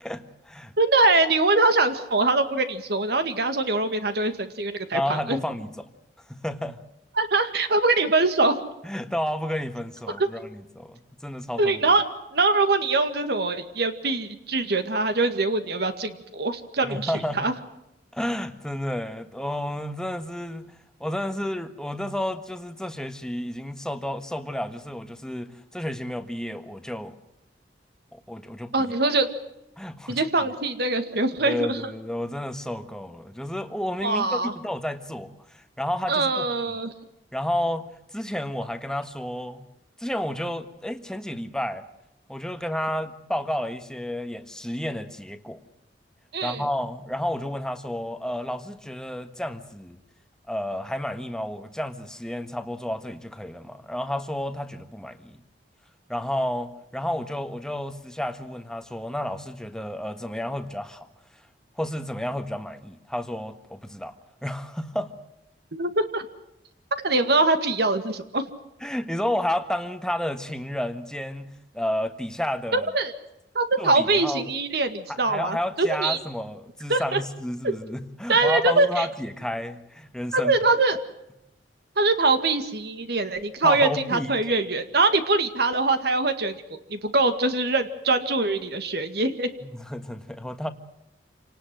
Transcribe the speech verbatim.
真的哎，你问他想什么，他都不跟你说，然后你跟他说牛肉面，他就会生气，因为那个太然后还不胖了，放你走，他不跟你分手。对啊，不跟你分手，不让你走，真的超对，然后痛苦。然后如果你用这什么言必拒绝他，他就会直接问你要不要进博，叫你娶她。真的欸，我真的是，我真的是，我那时候就是这学期已经受到受不了，就是我就是这学期没有毕业，我就我我就我就不哦，你要，说就直接放弃这个学会对对吗？对对，我真的受够了。就是我明明就一直都有哇，在做，然后他就是不提，嗯然后之前我还跟他说，之前我就哎前几礼拜我就跟他报告了一些演实验的结果，然嗯后然后我就问他说，呃，老师觉得这样子呃还满意吗？我这样子实验差不多做到这里就可以了嘛？然后他说他觉得不满意。然后，然后我就我就私下去问他说，那老师觉得呃怎么样会比较好，或是怎么样会比较满意？他说我不知道。然后他可能也不知道他自己要的是什么。你说我还要当他的情人兼呃底下的他是助理，然逃避型后依恋，你知道吗？还还要还要就是加什你，么智商师是不是？对我要对，就是帮助他解开人他是生他是他是逃避型依恋的，你靠越近他退逃避。越远，然后你不理他的话，他又会觉得你不你不够就是认专注于你的学业。真的，我当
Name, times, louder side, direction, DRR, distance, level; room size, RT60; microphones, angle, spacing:
voice 1, 0.0-0.7 4.9-5.9 6.3-6.8 8.8-11.8 16.8-17.4 18.1-20.7 21.0-25.5 25.7-27.2 28.1-28.7 29.8-30.2 31.4-36.5 37.3-37.9 38.1-39.6 40.0-41.8 42.3-45.6 46.4-50.0 50.5-55.4 56.1-61.1 61.8-64.1 64.4-65.1 68.8-71.5 71.7-72.9 73.8-74.5 75.1-80.6 83.6-84.3 89.6-90.7, left 1 dB, 5° left, 8 dB, 1.5 m, -31 dB
voice 2, 0.8-5.4 7.2-8.6 10.2-10.3 11.6-12.1 12.3-17.5 28.7-29.3 30.1-31.9 34.0-34.5 36.1-36.9 46.3-46.7 65.7-66.3 67.0-68.5 72.7-73.1 73.5-76.2 76.9-77.2 77.6-77.7 78.3-79.1 80.3-81.0 82.0-89.5, right 3 dB, 60° right, 9 dB, 2.1 m, -23 dB
28.0 x 19.0 x 7.7 m, 0.85 s
head